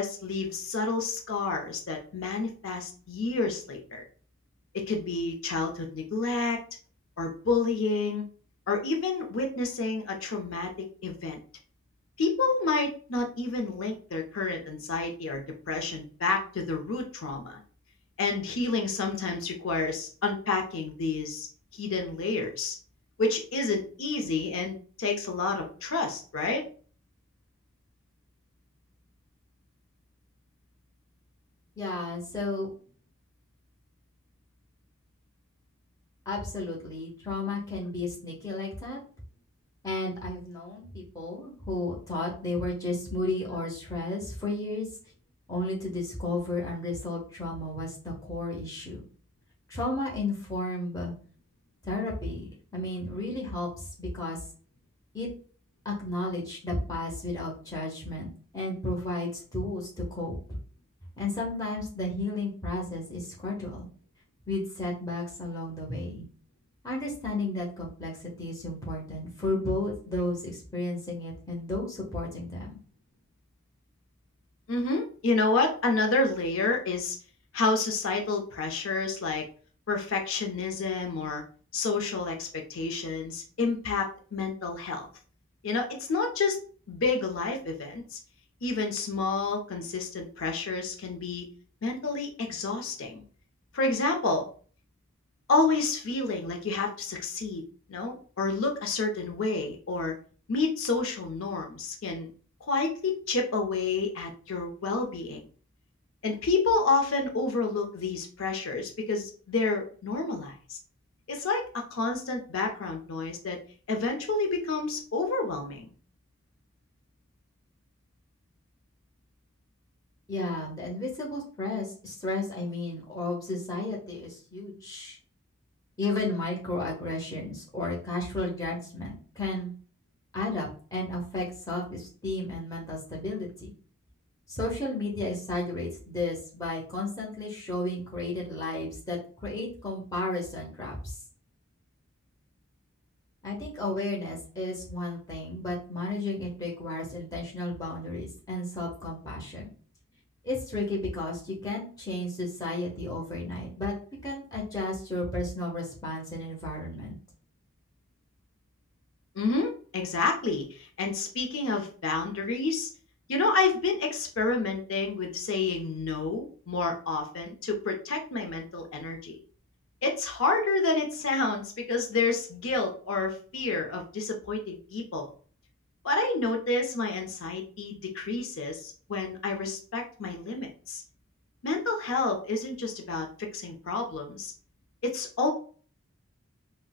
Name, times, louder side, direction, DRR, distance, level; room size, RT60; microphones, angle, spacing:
voice 1, 0.0-4.0 4.7-6.6 7.2-8.3 8.7-11.4 12.2-17.6 18.2-21.5 21.7-22.8 23.2-26.6 74.7-77.2 77.5-79.4 79.9-81.4 81.7-85.1 85.6-86.6 86.9-88.2 88.6-91.5 91.8-93.2 93.7-94.4 95.5-97.6 97.9-100.1 100.5-102.3 102.7-105.4 106.2-110.8 111.3-113.6 113.9-115.9 159.3-162.9 163.3-169.4 170.0-175.3 176.0-181.0 181.6-184.5 185.0-185.5, left 3 dB, 85° left, 3 dB, 0.6 m, -29 dB
voice 2, 31.8-32.7 36.3-39.0 39.8-44.9 45.5-49.0 49.7-51.2 51.8-54.4 55.1-55.3 55.8-60.3 61.2-63.9 64.5-66.3 66.8-72.8 120.3-125.2 126.0-129.7 130.3-133.5 134.5-141.1 143.4-149.7 150.4-153.9 154.2-157.2, left 2 dB, 15° left, -4 dB, 0.8 m, -33 dB
3.9 x 2.1 x 2.3 m, 0.42 s
head